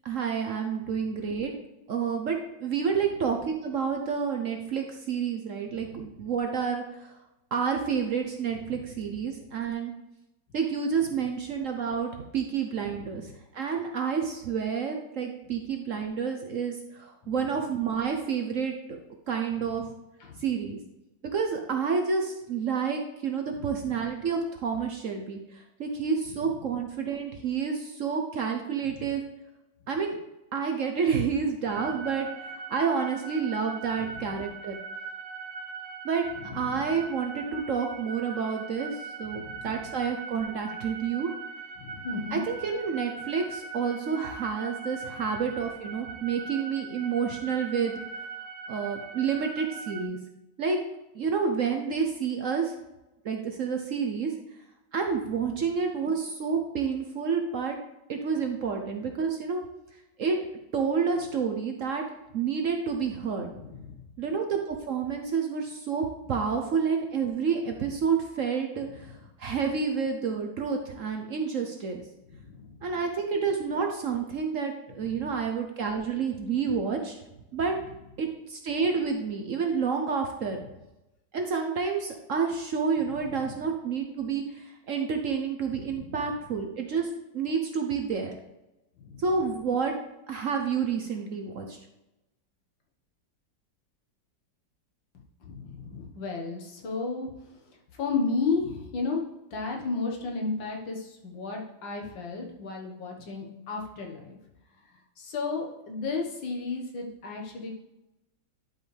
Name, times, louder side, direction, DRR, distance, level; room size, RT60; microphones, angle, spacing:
voice 1, 0.0-1.5 1.9-7.1 7.5-9.9 10.5-19.0 19.3-19.8 20.4-20.8 21.3-29.2 29.9-30.2 30.5-32.3 32.7-34.8 36.0-41.3 42.3-47.9 48.7-50.2 50.6-50.8 51.1-52.7 53.2-54.3 54.9-57.8 58.1-59.6 60.2-60.4 60.7-62.0 62.3-63.5 64.2-69.1 69.4-72.0 72.8-77.2 77.5-77.7 78.2-80.6 81.3-87.1 87.3-88.3 89.2-89.9 90.3-91.8, right 6 dB, 55° right, 3 dB, 0.9 m, -29 dB
sound 1, 31.7-50.0, right 5 dB, 85° right, 1.5 m, -41 dB
voice 2, 36.4-36.8 39.3-39.7 41.8-42.4 63.5-64.0 72.3-72.8 75.0-75.3 83.1-83.2 83.5-83.6 85.7-86.2 89.1-89.3 95.4-97.3 98.0-99.2 99.5-104.4 105.2-107.7, left 4 dB, 80° left, 0 dB, 2.1 m, -33 dB
11.0 x 5.4 x 3.3 m, 0.94 s
omnidirectional pair, 2.0 m